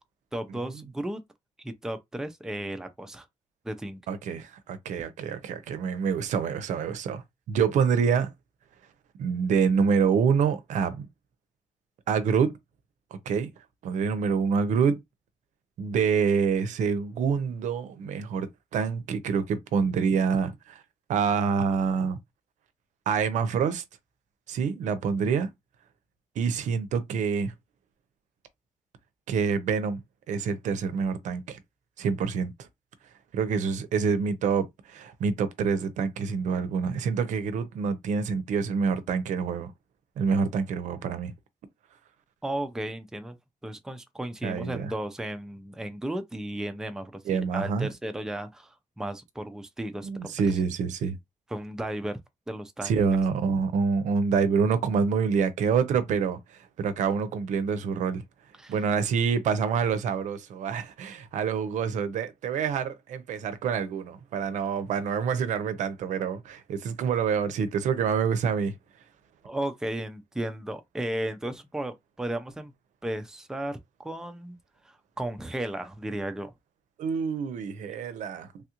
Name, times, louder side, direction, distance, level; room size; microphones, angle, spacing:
voice 1, 0.3-1.2 1.6-3.3 3.6-4.0 42.4-43.4 43.6-50.5 51.5-52.2 52.5-53.0 58.6-58.7 69.4-72.7 73.0-74.6 74.8-76.5, right 1 dB, 5° right, 0.4 m, -34 dB
voice 2, 4.1-7.2 7.5-8.3 9.2-11.1 12.1-12.5 13.1-13.5 13.8-15.0 15.8-20.8 21.1-22.2 23.1-23.8 24.5-25.5 26.4-27.5 29.3-30.0 30.3-31.6 32.0-32.7 33.3-39.7 40.2-41.3 44.4-44.9 47.3-47.9 50.0-51.2 52.8-58.2 58.7-68.7 77.0-78.5, right 6 dB, 90° right, 0.6 m, -26 dB
3.3 x 2.4 x 2.9 m
wide cardioid pair, 170°, 12 cm